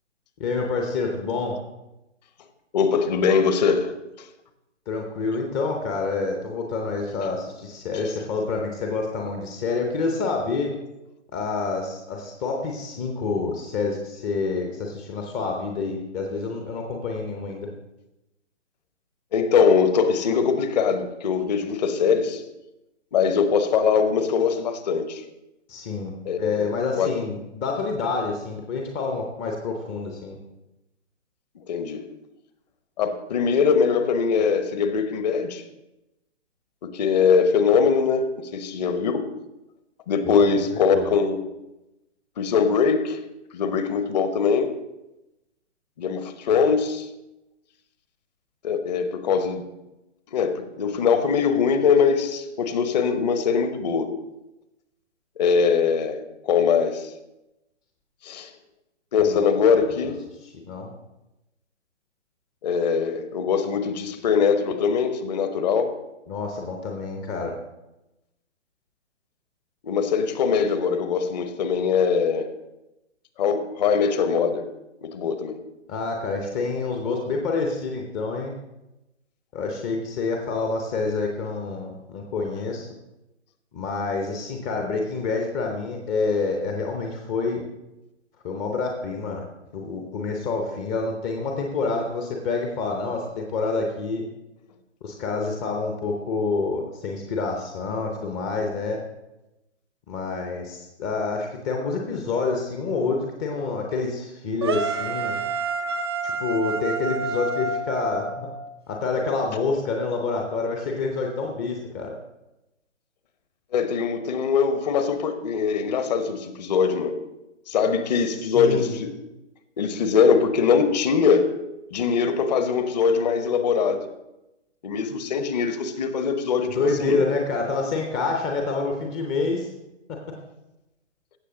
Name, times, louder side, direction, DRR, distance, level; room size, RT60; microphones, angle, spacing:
voice 1, 0.4-1.6 4.9-10.7 11.3-17.7 25.7-30.4 40.2-40.5 40.9-41.1 59.2-59.4 59.7-59.8 60.4-60.9 66.3-67.6 75.9-78.5 79.5-82.9 83.7-87.6 88.4-89.4 89.7-94.2 95.0-99.0 100.1-105.4 106.2-108.5 108.9-112.1 118.1-118.9 126.7-129.7 130.1-130.3, left 4 dB, 15° left, 2 dB, 0.7 m, -27 dB
voice 2, 2.7-3.9 8.0-8.1 19.3-22.4 23.1-25.2 26.2-27.1 31.7-32.0 33.0-35.6 36.8-39.2 40.1-41.4 42.4-43.2 43.5-44.7 46.0-47.1 48.6-49.6 50.3-54.2 55.4-57.1 58.2-58.5 59.1-60.2 62.6-65.9 69.8-72.5 73.4-74.7 75.0-75.6 113.7-117.2 117.7-119.1 119.8-121.5 121.9-124.0 124.8-127.2, left 6 dB, 35° left, 9 dB, 1.1 m, -22 dB
sound 1, 104.6-108.7, right 4 dB, 25° right, 0.4 m, -28 dB
16.0 x 6.7 x 3.8 m, 0.95 s
figure-of-eight pair, 130°, 37 cm